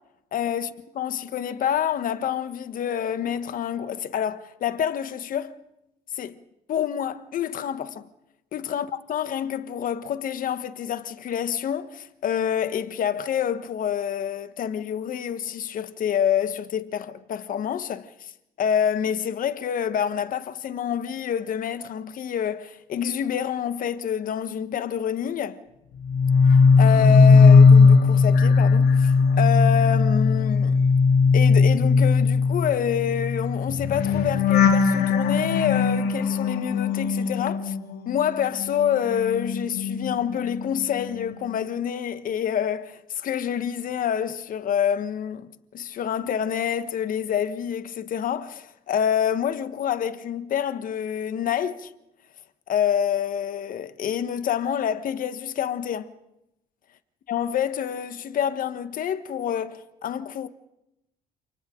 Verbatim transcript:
Euh, surtout quand on s'y connaît pas, on n'a pas envie de mettre un gros... c'est- Alors, la paire de chaussures, c'est pour moi ultra important. Ultra important, rien que pour euh, protéger en fait tes articulations euh, et puis après euh, pour euh, t'améliorer aussi sur tes, euh, sur tes per- performances. Euh, mais c'est vrai que bah, on n'a pas forcément envie euh, de mettre un prix euh, exubérant en fait euh, dans une paire de running. Euh, donc de course à pied, pardon. Euh, et, et donc euh, du coup, euh, on ne sait pas trop vers quelle paire se tourner, euh, quels sont les mieux notés, et cetera. Moi, perso, euh, j'ai suivi un peu les conseils qu'on m'a donnés et euh, ce que je lisais euh, sur, euh, sur Internet, les avis, et cetera. Euh, moi, je cours avec une paire de Nike euh, et notamment la Pegasus quarante et un. Et en fait, euh, super bien noté pour euh, un cours.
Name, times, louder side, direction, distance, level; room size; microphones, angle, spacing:
voice 1, 0.3-5.5 6.2-6.4 6.7-8.1 8.5-18.3 18.6-25.6 26.8-30.8 31.3-37.6 38.1-51.9 52.7-56.1 57.3-60.5, left 8 dB, 55° left, 1.3 m, -27 dB
sound 1, 26.0-38.3 38.6-40.7 41.0-41.3, left 5 dB, 70° left, 2.2 m, -18 dB
29.5 x 28.5 x 3.8 m
cardioid pair, 110°, 17 cm